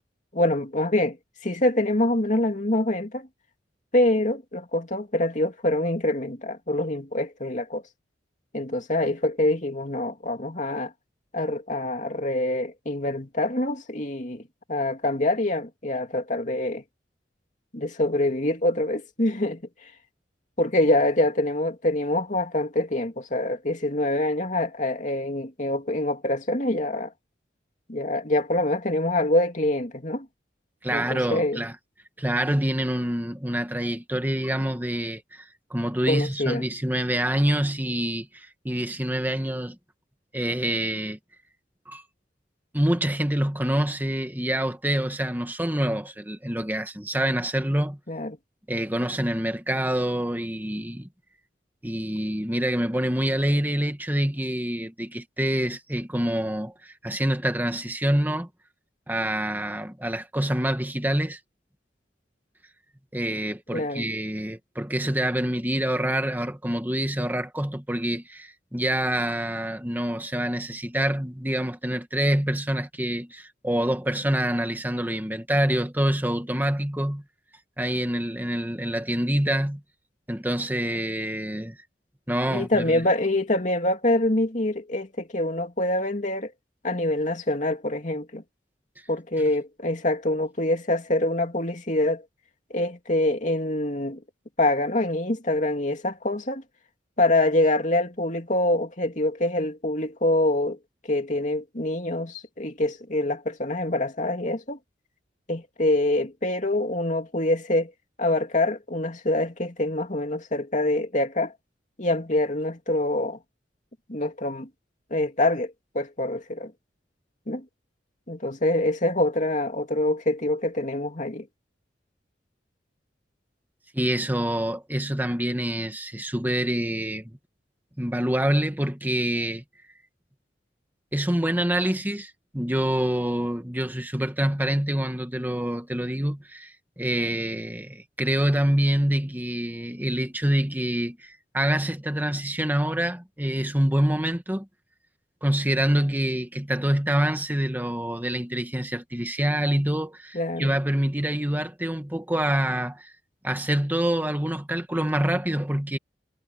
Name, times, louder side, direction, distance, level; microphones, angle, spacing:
voice 1, 0.3-1.2 1.4-3.3 3.9-7.8 8.5-10.9 11.3-14.4 14.7-16.8 17.7-19.6 20.6-27.1 27.9-30.3 30.9-31.6 36.1-36.6 48.1-48.4 63.7-64.1 82.5-86.5 86.8-88.4 89.1-92.2 92.7-94.2 94.6-96.6 97.2-100.8 101.0-104.8 105.5-107.9 108.2-111.5 112.0-113.4 114.1-114.7 115.1-116.7 117.5-117.6 118.3-121.5 150.3-150.7, left 1 dB, 40° left, 2.8 m, -25 dB
voice 2, 30.8-31.8 32.2-39.8 40.3-41.2 41.9-42.0 42.7-48.0 48.7-51.1 51.8-58.5 59.1-61.4 63.1-77.2 77.8-79.8 80.3-81.8 82.3-83.0 123.9-127.3 128.0-129.6 131.1-144.7 145.4-153.1 153.4-156.0, right 1 dB, 10° right, 2.1 m, -26 dB
head